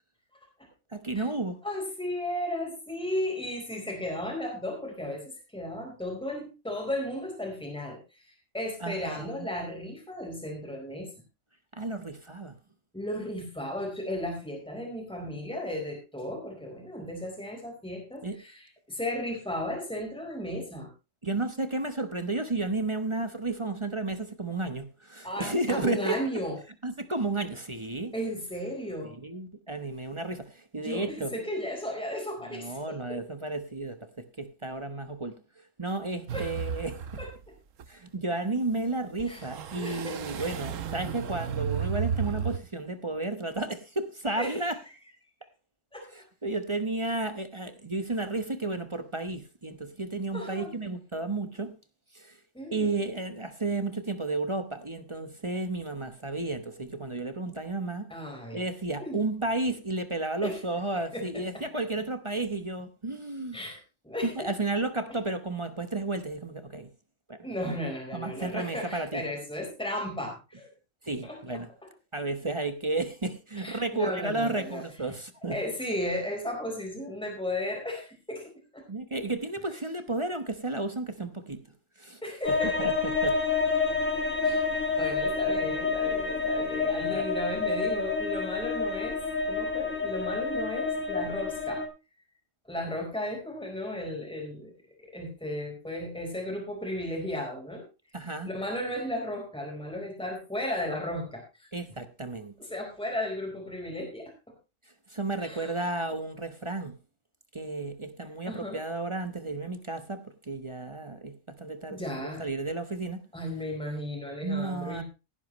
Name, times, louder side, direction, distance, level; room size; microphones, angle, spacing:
voice 1, 0.9-1.6 8.8-9.5 11.7-12.6 18.2-18.4 21.2-26.2 26.8-28.1 29.2-31.3 32.5-35.4 35.8-37.2 37.9-44.8 46.1-51.8 52.1-52.3 52.7-58.1 58.5-63.6 64.2-66.9 67.3-67.4 68.1-69.2 71.0-71.7 72.1-75.6 78.9-81.6 82.0-82.2 82.8-83.4 86.8-87.2 98.1-98.5 101.7-102.5 105.1-107.0 107.5-113.2 114.4-115.0, right 2 dB, 25° right, 1.1 m, -32 dB
voice 2, 1.6-11.1 12.9-20.9 25.2-26.6 28.1-29.2 30.8-33.2 36.3-36.5 37.2-37.3 39.3-39.5 39.8-40.6 44.4-44.7 45.9-46.1 50.3-50.7 52.5-53.0 58.1-58.6 59.0-59.2 60.4-60.6 60.9-61.6 63.5-64.5 67.4-70.7 71.2-71.4 71.8-71.9 73.6-74.8 75.5-78.8 82.2-82.9 84.4-84.6 85.0-89.2 89.5-91.8 92.7-94.7 95.0-97.8 98.4-101.7 102.6-104.3 105.4-105.7 108.5-108.8 111.9-112.4 113.3-115.0, left 1 dB, 5° left, 4.4 m, -35 dB
sound 1, 36.3-37.4 37.8-37.9 39.2-42.6, right 7 dB, 85° right, 1.3 m, -33 dB
sound 2, 82.4-91.9, left 4 dB, 85° left, 2.3 m, -28 dB
16.5 x 10.5 x 3.2 m
omnidirectional pair, 1.3 m